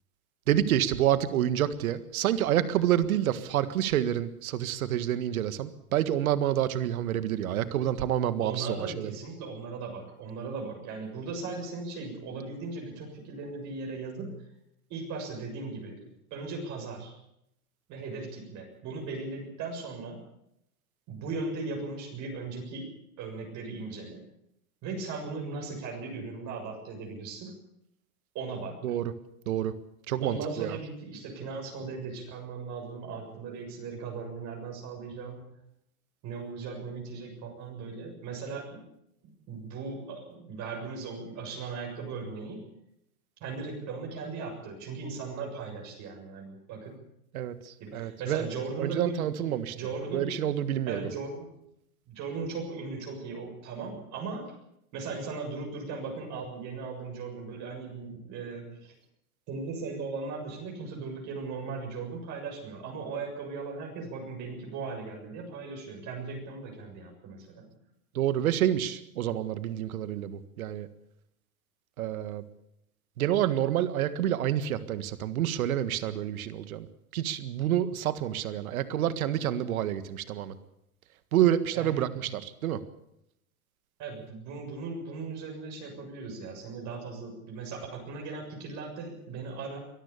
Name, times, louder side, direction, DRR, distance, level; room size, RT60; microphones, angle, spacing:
voice 1, 0.5-9.1 28.8-29.1 29.5-29.7 30.1-30.8 47.3-48.5 48.8-49.8 50.1-51.1 68.1-70.9 72.0-72.4 73.2-76.9 77.1-80.5 81.3-82.8, right 11 dB, 75° right, 13 dB, 1.7 m, -28 dB
voice 2, 8.4-14.3 14.9-16.0 16.3-17.2 17.9-20.2 21.1-22.9 23.2-24.2 24.8-27.5 28.3-28.7 30.2-35.4 36.2-38.8 39.2-42.6 43.4-47.0 47.8-49.3 49.7-50.3 50.9-51.5 52.1-54.5 54.9-58.9 59.5-67.7 81.7-82.1 84.0-89.8, right 4 dB, 40° right, 1 dB, 7.0 m, -38 dB
23.0 x 14.0 x 8.4 m, 0.79 s
hypercardioid pair, 125°, 43 cm